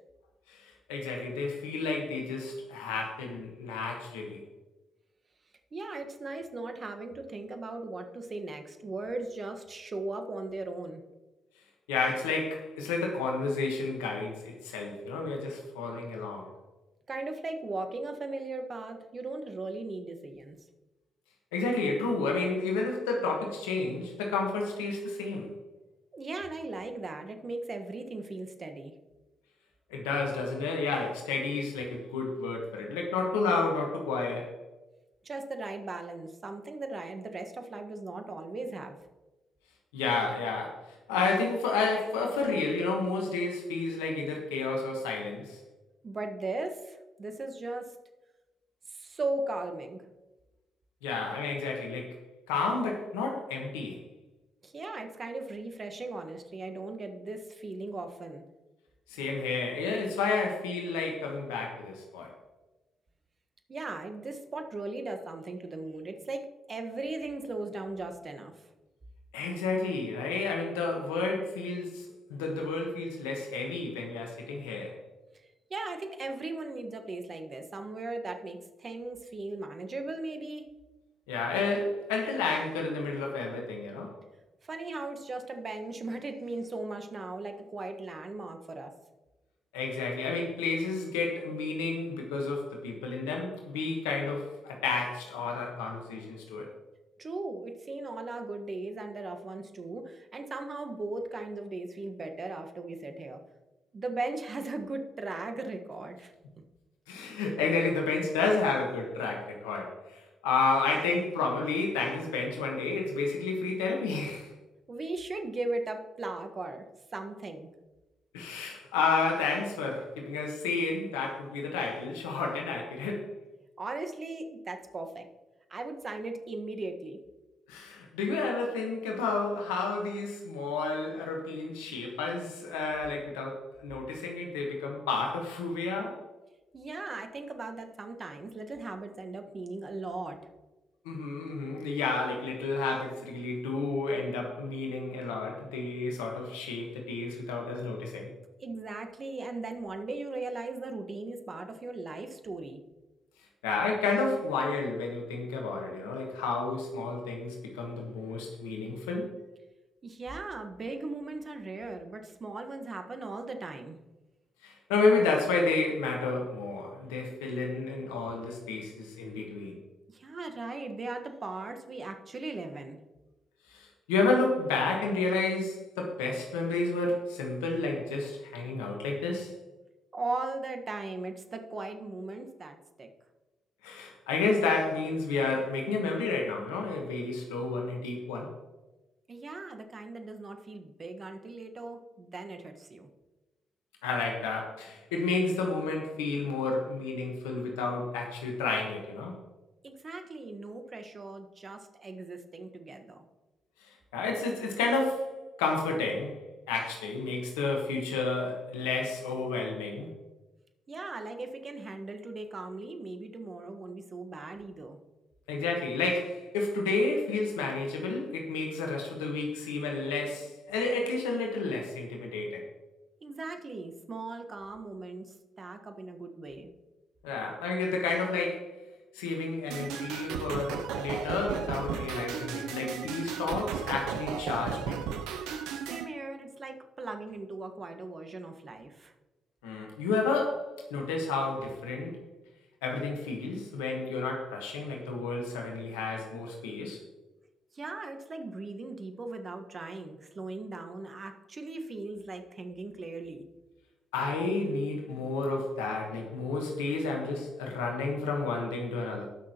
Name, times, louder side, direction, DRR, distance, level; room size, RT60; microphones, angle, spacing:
voice 1, 0.5-4.4 11.9-16.5 21.5-25.5 29.9-34.5 39.9-45.6 51.0-52.2 52.5-54.0 59.1-62.3 69.3-75.0 81.3-84.1 89.7-96.7 107.1-114.5 118.3-123.3 127.7-136.2 141.0-148.3 153.6-159.3 164.6-169.8 173.7-179.6 183.8-188.5 194.0-199.4 204.1-205.3 205.6-206.4 206.7-210.1 215.5-222.6 227.2-228.7 229.1-235.0 239.6-242.2 242.8-247.0 254.1-259.3, left 3 dB, 85° left, 2 dB, 1.3 m, -31 dB
voice 2, 5.7-11.0 17.1-20.6 26.1-28.9 35.2-39.0 46.0-47.9 48.9-50.0 54.6-58.4 63.7-68.7 75.7-80.6 84.6-88.9 97.2-103.4 103.9-106.3 114.9-116.8 117.1-117.7 123.8-125.3 125.7-127.2 136.7-140.4 148.6-152.8 160.0-164.0 170.1-173.0 180.1-183.1 189.3-193.1 199.8-203.2 210.9-215.0 223.2-226.7 235.9-239.1 247.7-253.5, right 2 dB, 45° right, 6 dB, 1.4 m, -38 dB
sound 1, 229.7-236.1, right 7 dB, 80° right, 0.6 m, -35 dB
18.5 x 6.3 x 3.0 m, 1.1 s
hypercardioid pair, 45°, 0 cm